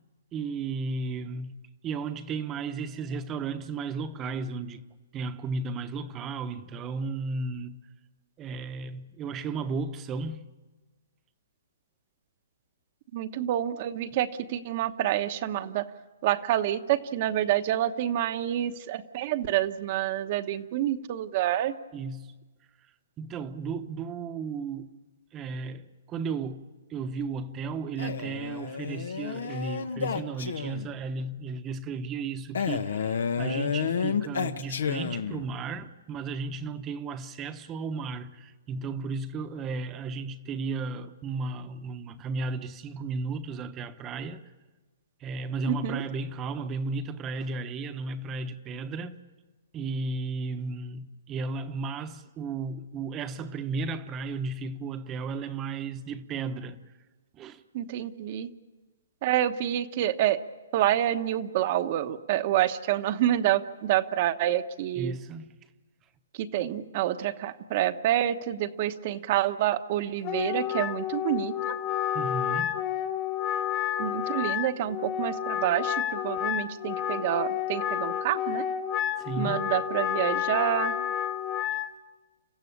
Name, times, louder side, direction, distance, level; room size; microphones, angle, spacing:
voice 1, 0.3-4.8 5.1-7.8 8.4-10.5 21.9-22.3 23.2-25.0 25.3-44.4 45.2-49.2 49.7-56.8 57.3-57.6 64.9-65.5 72.1-72.8 79.2-79.6, right 4 dB, 20° right, 1.1 m, -34 dB
voice 2, 13.1-15.9 16.2-21.7 45.7-46.0 57.7-58.5 59.2-60.4 60.7-65.1 66.4-71.5 74.0-78.6 79.4-80.9, right 12 dB, 40° right, 1.1 m, -28 dB
Male speech man speaking, 28.0-31.0 32.5-35.5, left 6 dB, 75° left, 1.3 m, -31 dB
Wind instrument woodwind instrument, 70.2-81.9, left 10 dB, 30° left, 1.1 m, -30 dB
29.0 x 14.5 x 8.7 m
hypercardioid pair, 150°, 0 cm